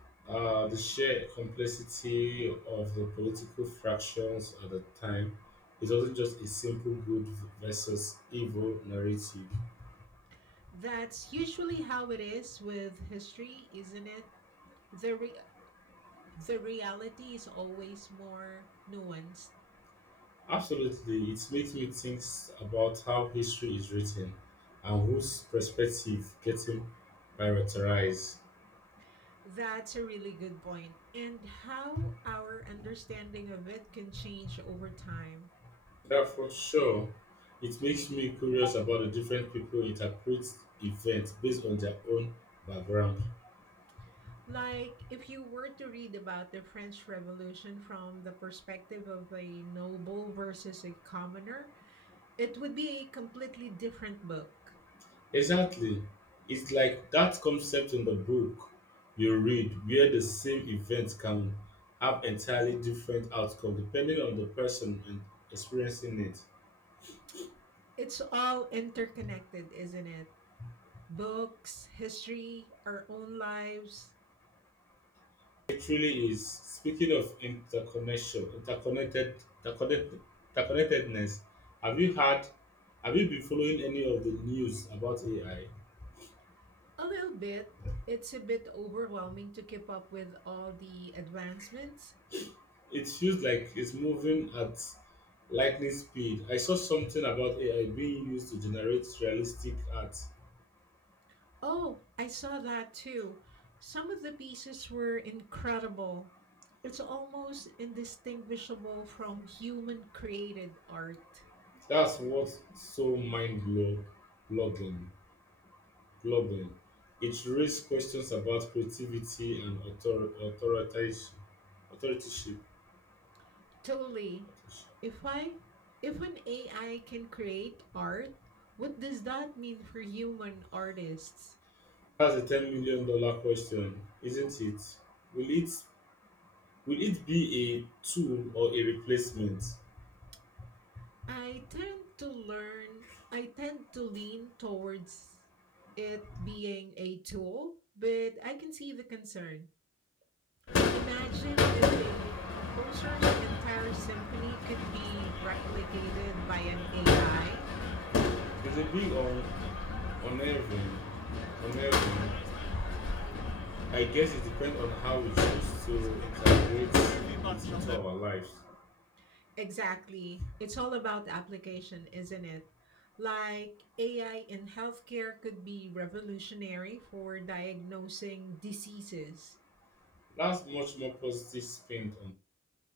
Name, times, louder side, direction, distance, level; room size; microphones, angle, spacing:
voice 1, 0.3-5.3 5.8-7.3 7.6-9.6 20.5-24.3 24.8-26.8 27.4-28.3 32.0-32.1 32.8-32.9 36.1-37.1 37.6-40.5 40.8-42.3 42.7-43.3 55.3-56.0 56.5-58.5 59.2-61.5 62.0-65.2 65.5-66.3 67.3-67.5 75.7-76.6 76.8-79.3 79.6-80.1 80.6-81.4 81.8-82.5 83.0-85.7 87.9-88.0 92.3-92.5 92.9-94.9 95.5-100.1 111.9-114.0 114.5-115.0 116.2-116.7 117.2-121.3 122.0-122.6 132.2-134.9 135.3-135.8 136.9-139.7 152.0-167.2 167.4-168.5 180.4-182.3, left 2 dB, 15° left, 0.5 m, -33 dB
voice 2, 10.7-14.2 14.9-15.4 16.4-19.5 29.4-35.5 44.5-51.7 51.9-52.1 52.4-54.5 68.0-70.2 71.1-74.1 87.0-87.7 88.1-92.1 101.6-103.4 103.8-106.3 106.8-111.2 123.8-124.5 125.0-125.6 126.0-128.3 128.8-131.5 141.3-145.3 146.0-149.7 150.9-157.7 169.6-172.6 173.2-179.5, right 3 dB, 60° right, 0.5 m, -39 dB
Crowd / Fireworks, 150.7-168.0, left 4 dB, 75° left, 0.4 m, -32 dB
2.3 x 2.2 x 3.1 m
head